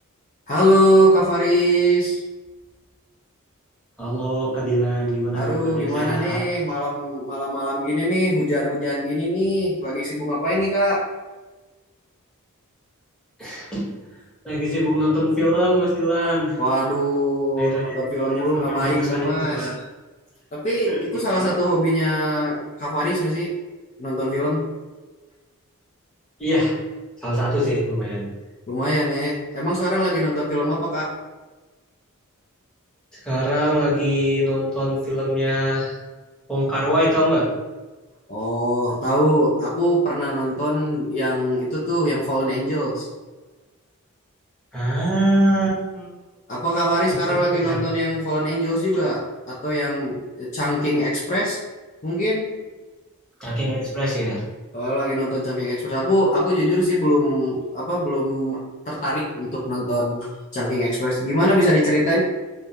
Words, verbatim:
Halo Kak Faris, Halo Kak Dilan, gimana aduh kabarnya gimana nih sehat? malam malam-malam gini nih hujan-hujan gini nih, lagi sibuk ngapain nih Kak? Lagi sibuk nonton film Mas Dilan. Waduh, nonton Akhir-akhir film banyak mulu nggak film baik tuh barusan yang Mas. keluar. Tapi itu salah satu hobinya Kak Faris nggak sih? Nonton film? Iya, salah satu sih lumayan. Lumayan ya. Emang sekarang lagi nonton film apa Kak? Sekarang lagi nonton filmnya Wong Kar-wai, tau nggak? Oh, tahu. Aku pernah nonton yang itu tuh, yang Fallen Angels. Ah, Apa Kak Faris sekarang lagi ya. nonton yang Fallen Angels juga? Atau yang Chungking Express? Mungkin? Chungking Express ya. Oh, lagi nonton Chungking Express. Aku aku jujur sih belum apa belum tertarik untuk nonton Chungking Express. Gimana bisa diceritain?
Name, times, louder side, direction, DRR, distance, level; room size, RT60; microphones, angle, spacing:
voice 1, 0.5-2.2 5.3-11.1 16.6-19.7 20.5-23.6 24.0-24.7 28.7-31.2 38.3-43.1 46.5-51.6 52.0-52.5 54.7-60.3 60.5-62.2, equal, 35° left, -5 dB, 0.4 m, -22 dB
voice 2, 4.0-6.4 13.4-13.9 14.4-16.6 17.6-17.9 18.5-19.8 20.9-21.5 26.4-26.8 27.2-28.3 33.2-36.0 36.5-37.5 44.7-46.1 47.1-47.8 53.4-54.4, equal, 5° left, -9 dB, 0.8 m, -23 dB
2.2 x 2.2 x 2.7 m, 1.2 s
head